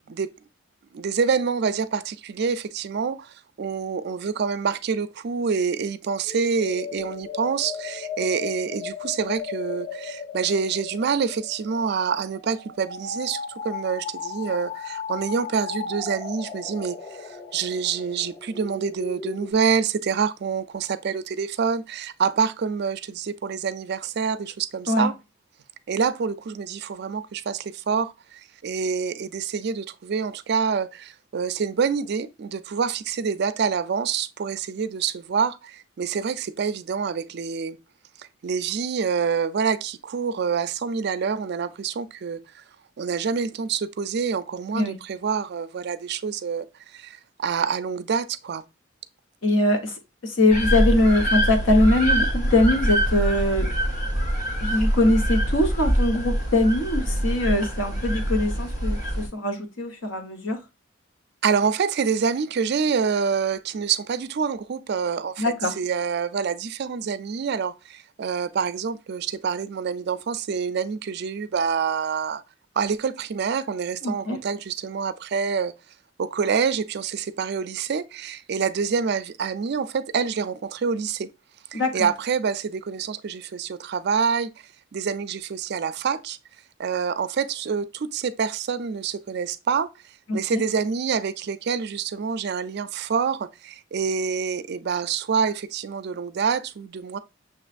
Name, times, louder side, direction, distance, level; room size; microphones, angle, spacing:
voice 1, 0.9-25.1 25.9-37.8 38.2-42.6 43.0-46.6 46.9-48.6 61.4-72.4 72.8-75.7 76.2-81.3 81.7-84.5 84.9-86.4 86.8-89.9 90.3-97.2, right 6 dB, 55° right, 0.4 m, -26 dB
sound 1, 6.2-19.5, left 5 dB, 25° left, 0.6 m, -36 dB
voice 2, 49.4-53.7 54.6-60.6 65.4-65.7 74.0-74.4 81.7-82.1 90.3-90.6, left 1 dB, 70° left, 1.1 m, -22 dB
sound 2, 50.5-59.3, right 1 dB, 40° left, 1.8 m, -24 dB
6.4 x 3.1 x 2.4 m
head